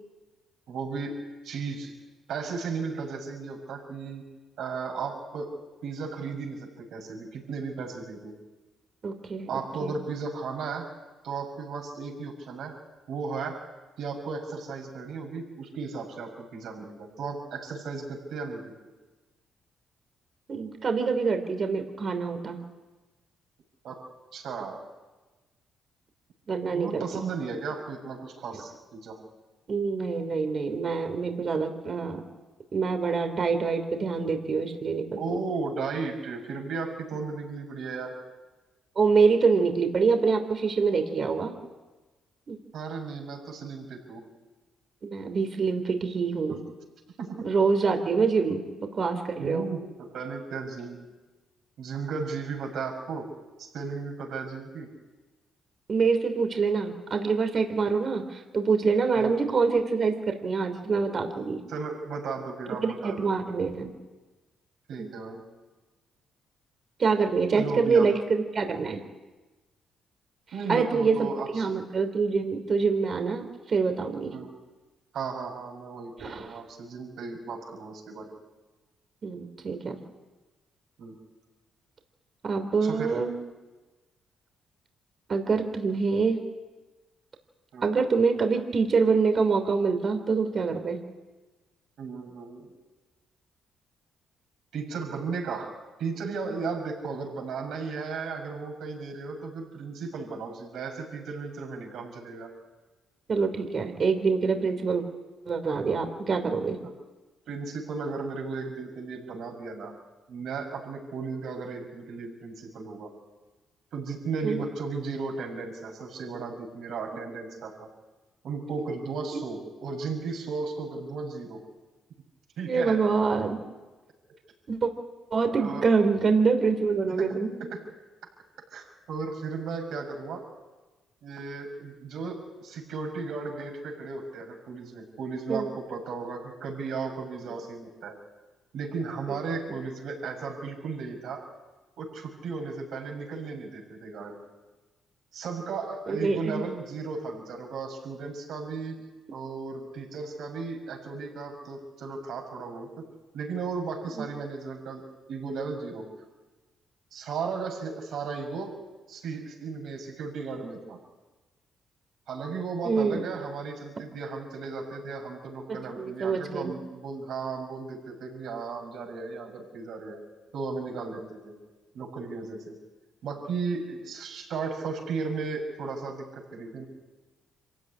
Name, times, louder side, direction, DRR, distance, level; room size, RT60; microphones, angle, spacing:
voice 1, 0.7-1.1 1.4-1.9 2.3-4.2 4.6-5.5 5.8-8.3 9.5-10.9 11.2-12.7 13.1-13.6 14.0-18.6 23.8-24.0 24.3-24.8 26.7-29.2 35.2-38.2 42.7-44.2 46.5-46.6 47.2-47.5 49.4-51.0 51.8-53.3 53.6-54.9 59.1-59.4 61.7-63.3 64.9-65.4 67.6-68.1 70.5-71.7 74.3-74.5 75.1-78.3 81.0-81.2 82.8-83.2 87.7-87.9 92.0-92.7 94.7-95.7 96.0-102.5 107.5-109.9 110.3-113.1 113.9-117.9 118.4-121.6 122.6-123.0 125.5-125.9 127.2-127.8 128.7-130.4 131.2-138.2 138.7-141.4 142.0-144.4 145.3-149.0 149.3-153.0 153.3-155.0 155.3-156.1 157.1-158.8 159.1-161.0 162.3-170.2 170.5-171.5 171.9-172.8 173.2-176.9, right 4 dB, 75° right, 1 dB, 6.6 m, -35 dB
voice 2, 9.0-9.5 9.8-9.9 20.5-22.6 26.5-27.0 28.5-28.6 29.7-32.2 32.7-35.4 38.9-41.5 42.5-42.6 45.0-46.6 47.4-49.7 55.9-61.6 62.8-63.9 65.0-65.1 67.0-69.0 70.7-74.3 76.2-76.5 79.2-80.0 82.4-83.3 85.3-86.4 87.8-91.0 103.3-105.0 105.4-106.8 114.4-114.6 119.3-119.4 122.6-123.6 124.7-124.9 125.3-127.6 135.5-135.7 139.3-139.4 146.1-146.6 154.2-154.3 162.8-163.3 165.7-166.7, right 5 dB, 45° right, 5 dB, 3.1 m, -25 dB
26.0 x 15.5 x 9.9 m, 1.2 s
cardioid pair, 90°, 0 cm